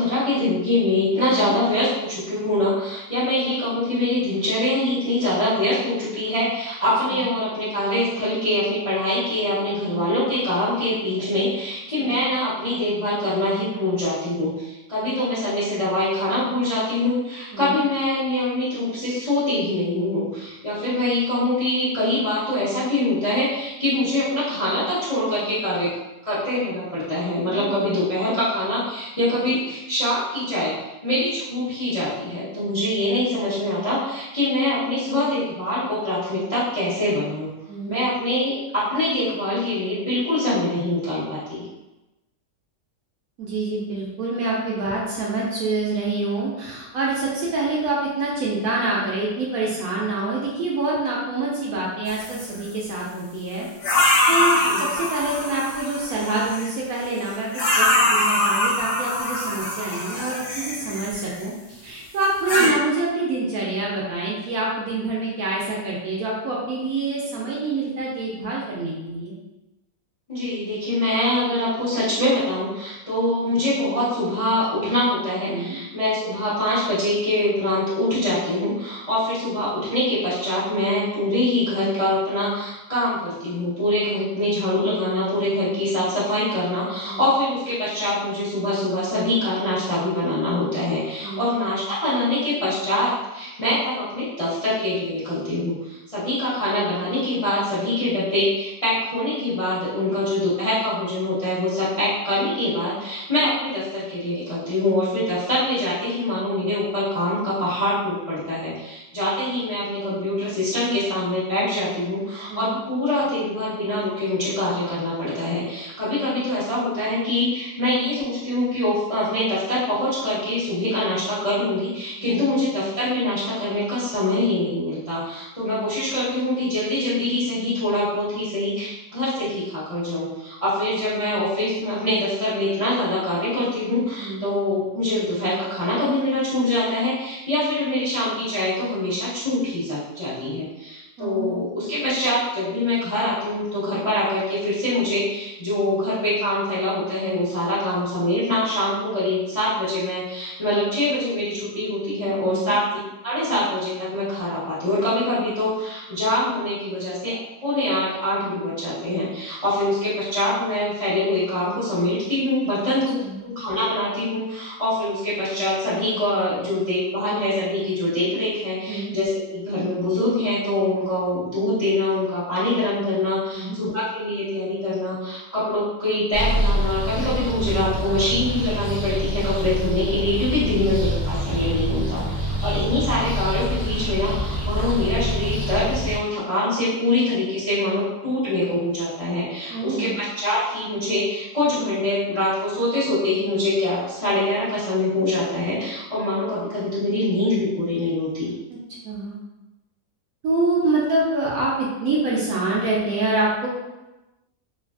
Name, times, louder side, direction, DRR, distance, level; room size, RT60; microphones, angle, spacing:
voice 1, 0.0-25.9 26.2-30.8 31.0-37.5 37.9-41.7 54.6-54.9 62.5-62.7 70.3-152.8 153.2-157.4 157.6-198.5, left 1 dB, 40° left, -11 dB, 0.5 m, -24 dB
voice 2, 27.5-28.0 37.7-38.0 43.4-53.7 54.3-69.4 75.5-75.8 84.2-84.4 87.0-87.3 91.2-91.5 99.9-100.2 112.5-112.8 122.2-122.5 134.2-134.5 141.2-141.7 152.4-152.8 163.2-163.5 168.9-169.1 173.5-173.8 180.7-180.9 189.7-190.2 198.7-198.8 199.0-199.4 200.4-203.7, right 2 dB, 70° right, -4 dB, 0.9 m, -26 dB
sound 1, 52.1-52.6 53.8-56.7 57.5-61.4 62.2-62.7, left 1 dB, 75° left, 1.3 m, -23 dB
sound 2, 176.3-186.2, equal, 50° right, 0.5 m, -26 dB
3.1 x 2.4 x 2.3 m, 1.0 s
omnidirectional pair, 1.8 m